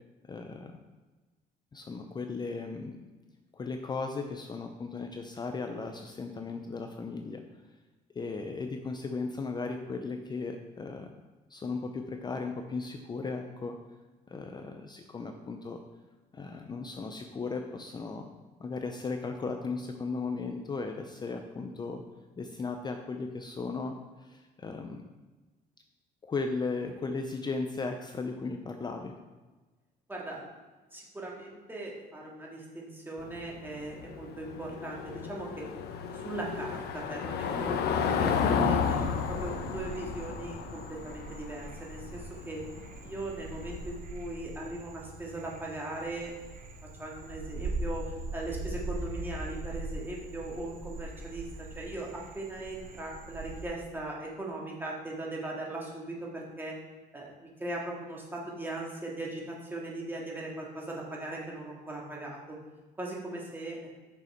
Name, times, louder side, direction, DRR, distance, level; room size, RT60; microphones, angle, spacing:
voice 1, 0.3-0.8 1.7-2.9 3.5-7.4 8.1-11.1 11.5-13.8 14.3-15.8 16.3-18.3 18.6-22.0 22.4-23.9 24.2-25.0 26.2-29.1, left 4 dB, 25° left, 5 dB, 0.5 m, -36 dB
voice 2, 30.1-30.4 30.9-35.7 36.1-42.6 43.0-46.3 47.0-56.7 57.1-62.6 63.0-63.9, right 2 dB, 10° right, -3 dB, 1.9 m, -39 dB
Car passing by / Engine, 33.2-43.8, left 6 dB, 70° left, 0.8 m, -32 dB
Frog, 38.8-53.7, right 2 dB, 55° right, 1.3 m, -41 dB
6.5 x 5.6 x 4.4 m, 1.3 s
cardioid pair, 110°, 17 cm